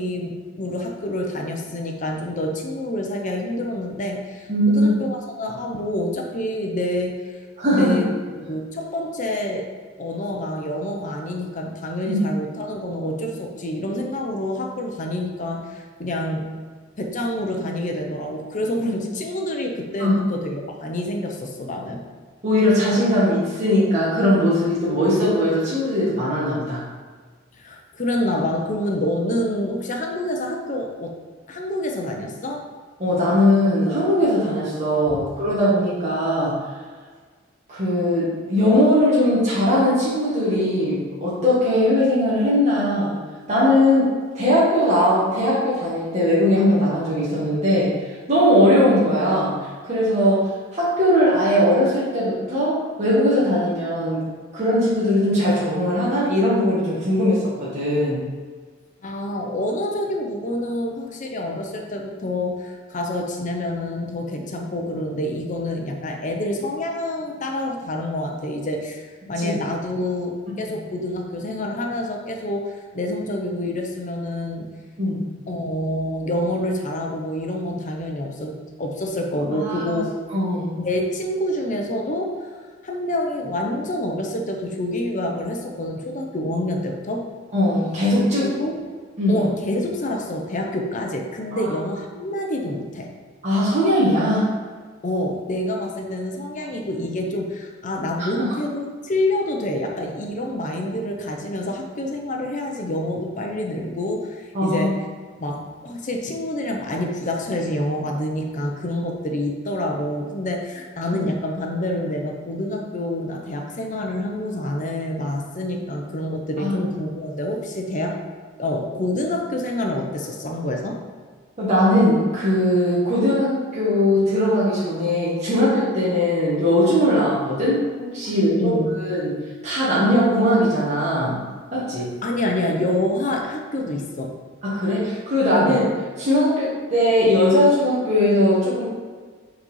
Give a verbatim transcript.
으로 학교를 다녔으니까 좀 더 친구를 사귀기가 힘들었는데 고등학교 음. 가서는 '아 뭐 어차피 내 내 그 첫 번째 언어가 영어가 아니니까 당연히 잘 음. 못하는 거는 어쩔 수 없지.' 이런 생각으로 학교를 다니니까 그냥 배짱으로 다니게 되더라고. 그래서 그런지 친구들이 그때부터 아. 되게 많이 생겼었어 나는. 오히려 자신감이 있으니까 그런 모습이 더 멋있어 보여서 친구들이 더 많았나 보다. 그랬나 봐. 그러면 너는 혹시 한국에서 학교 어 한국에서 다녔어? 어 나는 한국에서 다녔어. 그러다 보니까 그 영어를 좀 잘하는 친구들이 어떻게 해외 생활을 했나. 나는 대학교 나와 대학교 다닐 때 외국에 한 번 나간 적이 있었는데 너무 어려운 거야. 그래서 학교를 아예 어렸을 때부터 외국에서 다니면 그런 친구들이 좀 잘 적응을 하나 이런 부분이 좀 궁금했었거든. 아 언어적인 부분은 확실히 어렸을 때부터 가서 지내면은 더 괜찮고 그러는데 이거는 약간 애들 성향 따라 다른 것 같아. 이제 만약에 그치. 나도 음. 계속 고등학교 생활을 하면서 계속 내성적이고 이랬으면은 음. 어 영어를 잘하고 뭐 이런 건 당연히 없었 없었을 거고 아 그리고 어. 내 친구 중에서도 한 명이 완전 어렸을 때부터 조기 유학을 했었거든 초등학교 오 학년 때부터. 어 계속 쭉? 그리고 어 음. 계속 살았어 대학교까지. 근데 영어 아. 한 마디도 못해. 아 성향이야? 어 내가 봤을 때는 성향이고 이게 좀 '아 나 못해도 틀려도 돼.' 약간 이런 마인드를 가지면서 학교 생활을 해야지 영어도 빨리 늘고 이제 어. 막 확실히 친구들이랑 많이 부닥쳐야지 영어가 느니까 그런 것들이 있더라고. 근데 나는 약간 반대로 내가 고등학교나 대학 생활을 한국에서 안 해 봤으니까 그런 것들이 좀 아. 궁금한데 혹시 대학 어 고등학교 생활은 어땠었어 한국에서? 어 나는 그 고등학교 들어가기 전에 중학교 때는 여중을 나왔거든. 혹시 음. 여중은 다 남녀 공학이잖아. 맞지? 아니 아니야. 여하 학교도 있어. 아 그래? 그리고 나는 중학교 때 여자 중학교에서 쪼금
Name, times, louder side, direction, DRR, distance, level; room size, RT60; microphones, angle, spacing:
voice 1, 0.0-7.4 7.7-8.1 8.4-9.7 10.0-16.5 17.0-22.0 27.5-31.2 31.5-32.7 35.1-35.3 59.0-74.7 75.5-80.1 80.8-82.5 82.8-87.3 88.4-88.9 89.3-93.1 95.0-105.0 105.4-118.2 118.6-121.0 128.2-129.0 132.2-134.4 135.6-135.8, left 1 dB, 40° left, 1 dB, 0.8 m, -27 dB
voice 2, 4.5-5.0 7.6-8.0 12.0-12.2 20.0-20.2 22.4-26.8 33.0-36.6 37.7-43.2 43.5-47.9 48.3-54.3 54.5-58.2 69.4-69.5 70.7-70.8 75.0-75.2 79.6-79.9 80.3-80.8 87.5-88.5 89.2-89.4 91.5-91.7 93.4-94.5 98.4-98.5 104.5-104.9 116.6-116.9 121.6-129.4 129.6-131.4 131.7-132.1 134.6-135.9 136.2-138.8, left 1 dB, 35° right, -9 dB, 1.7 m, -19 dB
5.4 x 4.2 x 5.5 m, 1.5 s
head